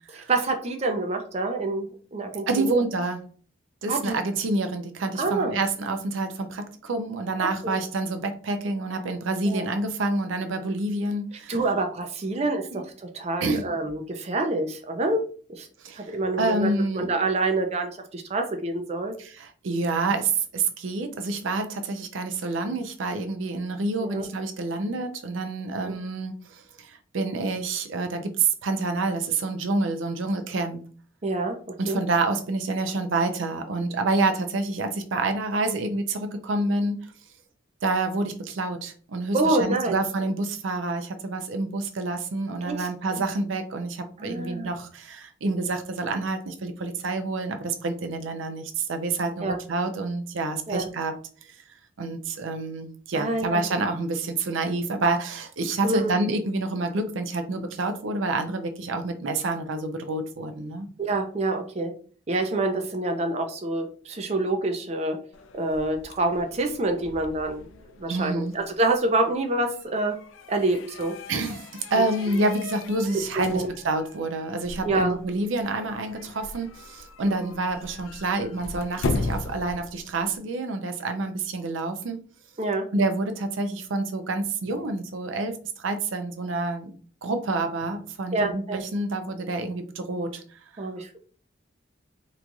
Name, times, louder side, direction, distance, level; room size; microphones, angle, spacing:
voice 1, 0.1-2.8 3.9-4.2 5.2-5.6 7.6-7.8 9.5-9.7 11.5-15.2 15.5-15.7 15.9-19.1 24.0-24.3 25.8-26.0 31.2-31.6 31.9-32.0 39.3-40.0 42.6-42.9 43.1-43.2 44.2-44.7 49.4-49.6 50.7-50.9 53.1-53.7 55.8-56.1 61.0-61.9 62.3-65.2 65.5-67.7 68.0-70.2 70.5-71.1 72.3-72.4 73.4-73.7 74.8-75.2 82.6-82.9 88.3-88.8 90.8-91.2, right 2 dB, 35° right, 0.5 m, -27 dB
voice 2, 2.5-3.2 3.8-11.6 12.7-12.8 13.4-13.7 15.8-16.1 16.4-17.1 19.2-30.8 31.8-37.1 37.8-51.1 51.5-51.6 52.0-60.9 68.1-68.5 71.3-82.2 82.9-86.9 87.2-90.9, right 3 dB, 80° right, 0.5 m, -28 dB
sound 1, 65.3-80.4, left 3 dB, 90° left, 0.5 m, -38 dB
3.1 x 2.3 x 3.8 m
head